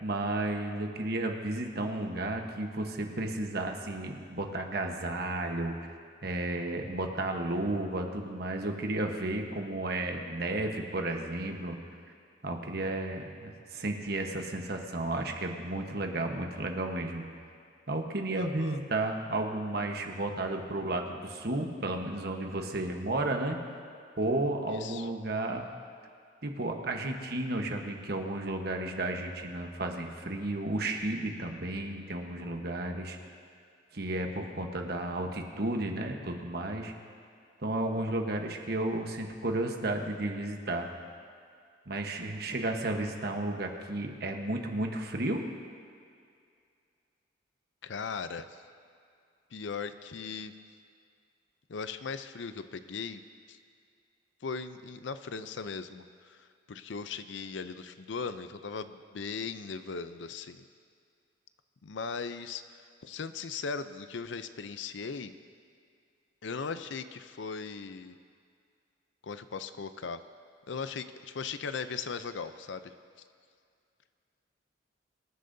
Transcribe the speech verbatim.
Mas eu queria visitar um lugar que você precisasse botar agasalho, eh, botar luva, tudo mais. Eu queria ver como é neve, por exemplo. Eu queria sentir essa sensação. Eu acho que é muito legal, muito legal mesmo. Eu queria visitar algo mais voltado para o lado do sul, pelo menos onde você mora, né? Ou algum Isso. lugar tipo Argentina. Eu já vi que alguns lugares da Argentina fazem frio. O Chile também tem alguns lugares que é por conta da altitude, né? E tudo mais. Então, há alguns lugares que eu sinto curiosidade de visitar. Mas chegasse a visitar um lugar que é muito, muito frio. Cara, pior que eu acho que o mais frio que eu peguei foi em- na França mesmo, porque eu cheguei ali no fim do ano, então tava bem nevando assim. Mas, sendo sincero, do que eu já experienciei, eu não achei que foi. Como é que eu posso colocar? Eu não achei que. Tipo, eu achei que a neve ia ser mais legal, sabe?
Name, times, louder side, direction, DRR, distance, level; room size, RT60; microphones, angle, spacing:
voice 1, 0.0-5.7 6.2-11.8 12.4-17.2 17.9-23.6 24.2-25.6 26.4-33.2 33.9-36.9 37.6-40.9 41.9-45.4, right 2 dB, 55° right, 3 dB, 1.1 m, -33 dB
voice 2, 18.4-18.8 24.8-25.1 47.8-48.6 49.5-50.5 51.7-53.2 53.5-53.6 54.4-60.6 61.8-65.3 66.4-68.1 69.2-70.2 70.7-72.8, left 5 dB, 75° left, 11 dB, 0.5 m, -38 dB
24.5 x 10.0 x 2.7 m, 2.3 s
head